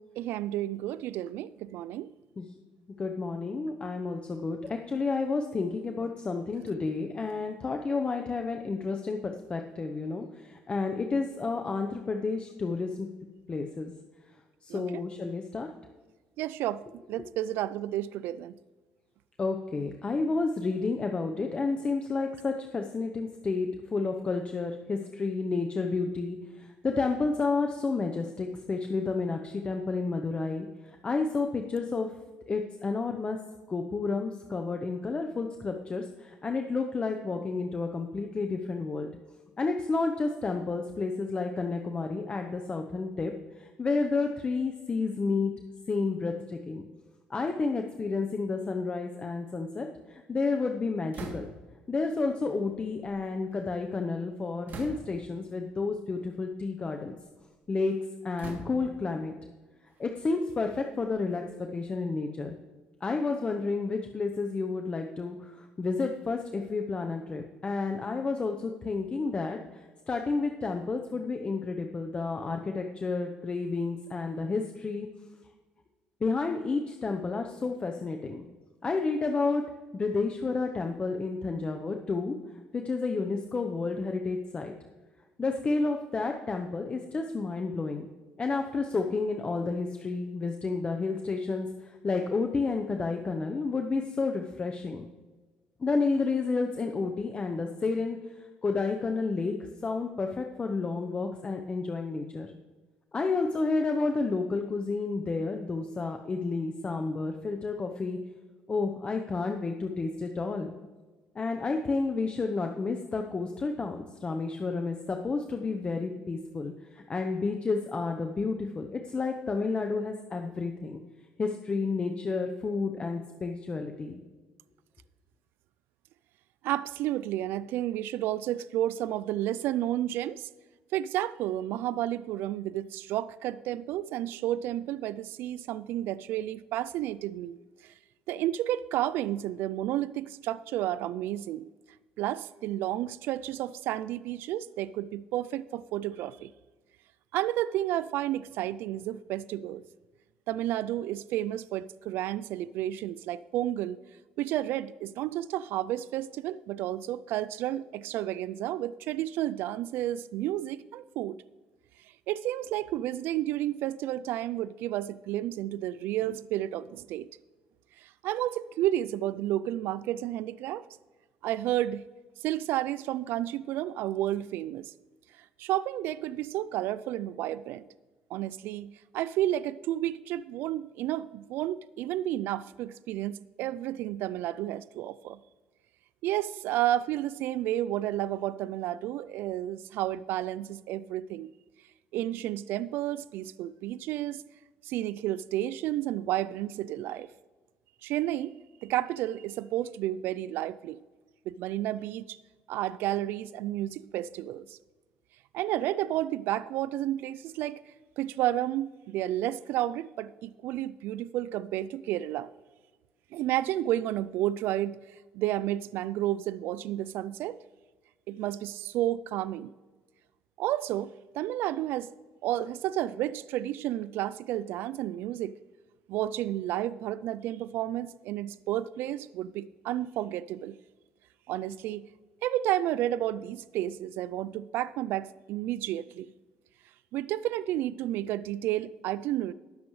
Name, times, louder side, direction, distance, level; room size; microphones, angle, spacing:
voice 1, 0.2-2.1 14.7-15.0 16.4-18.5 126.6-130.5 130.9-137.6 137.8-137.9 138.3-141.7 142.2-146.5 147.3-149.8 150.5-154.0 154.4-161.4 162.3-167.3 168.0-170.8 171.4-172.0 172.4-174.9 175.6-177.8 178.3-185.4 186.2-191.5 192.1-194.4 194.8-197.3 198.0-198.6 198.8-201.0 201.5-202.4 202.7-204.8 205.5-207.8 208.2-212.5 213.3-215.0 215.3-217.6 218.3-219.7 220.6-222.1 222.4-225.5 226.1-230.8 231.5-232.1 232.4-236.3 237.1-239.5, right 13 dB, 80° right, 0.3 m, -31 dB
voice 2, 3.0-13.1 13.5-13.9 14.6-15.7 17.2-17.3 19.4-32.1 32.5-33.4 33.7-39.1 39.6-43.3 43.6-45.5 45.9-46.9 47.3-51.5 51.9-57.1 57.7-57.9 58.2-59.3 60.0-62.5 63.0-75.1 76.2-78.4 78.8-79.6 79.9-82.3 82.7-84.7 85.4-88.1 88.4-95.0 95.8-99.5 99.8-102.5 103.1-108.2 108.7-110.7 111.3-121.0 121.4-124.2, left 4 dB, 30° left, 0.8 m, -31 dB
sound 1, 51.1-51.8 52.7-53.8 54.7-55.4 56.2-56.4 56.9-57.6 58.4-59.1 59.9-61.8, right 3 dB, 50° right, 2.7 m, -45 dB
18.5 x 7.1 x 3.2 m
cardioid pair, 90°, 4 cm